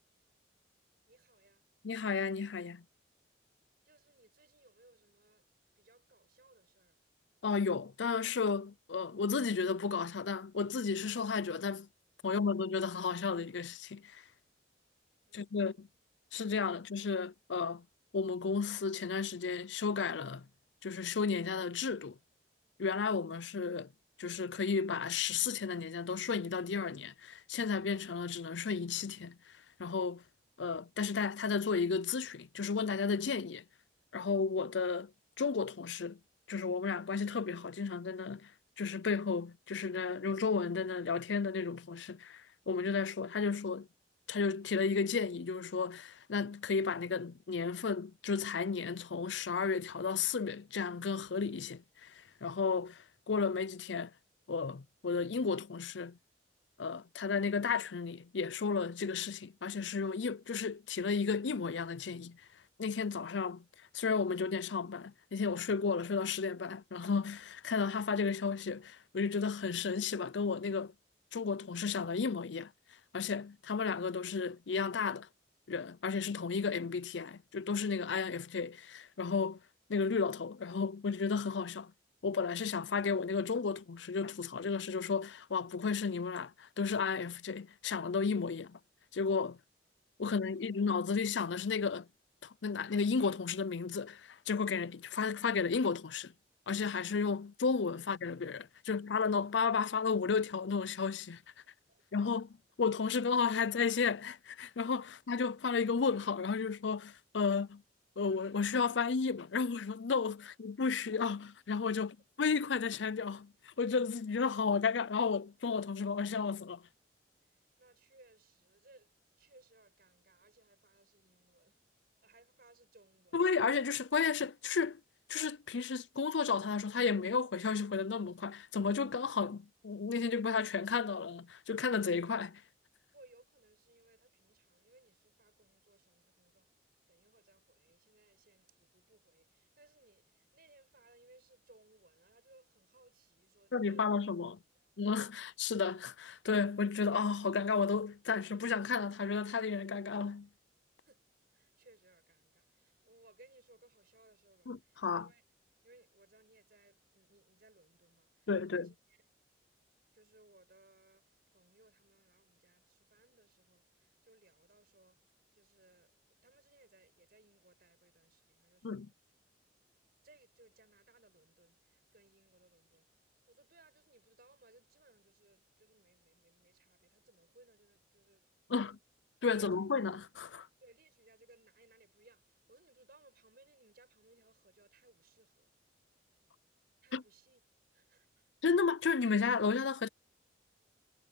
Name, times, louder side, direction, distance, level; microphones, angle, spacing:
voice 1, 1.1-1.7 3.8-5.5 5.8-7.0 12.2-12.4 15.3-15.8 90.5-90.8 98.0-98.1 101.9-102.4 105.1-105.2 110.4-110.5 112.0-112.1 117.4-121.8 122.2-123.4 133.1-136.7 137.1-144.2 144.7-144.9 145.3-145.5 151.0-151.2 151.5-155.4 155.8-159.2 160.1-165.2 165.5-169.0 170.2-179.0 179.5-179.9 180.8-185.7 187.0-187.6 187.9-188.5, right 2 dB, 55° right, 6.6 m, -65 dB
voice 2, 1.8-2.8 7.4-11.9 12.2-14.2 15.3-15.9 16.3-17.8 18.1-20.5 20.8-22.2 22.8-23.9 24.2-29.4 29.8-30.2 30.6-33.6 34.1-35.1 35.4-36.2 36.5-38.5 38.8-43.9 44.3-52.1 52.4-54.1 54.5-56.2 56.8-62.4 62.8-63.6 63.9-70.9 71.3-72.7 73.1-75.3 75.7-79.6 79.9-81.9 82.2-88.8 89.1-89.6 90.2-92.1 92.4-96.3 96.7-101.4 102.1-102.5 102.8-107.8 108.2-112.1 112.4-116.8 123.3-125.0 125.3-132.6 143.7-144.6 145.0-150.5 154.7-155.3 158.5-158.9 168.8-169.1 178.7-179.0 179.4-180.7 187.1-187.2 188.6-190.1, left 5 dB, 90° left, 0.6 m, -33 dB
head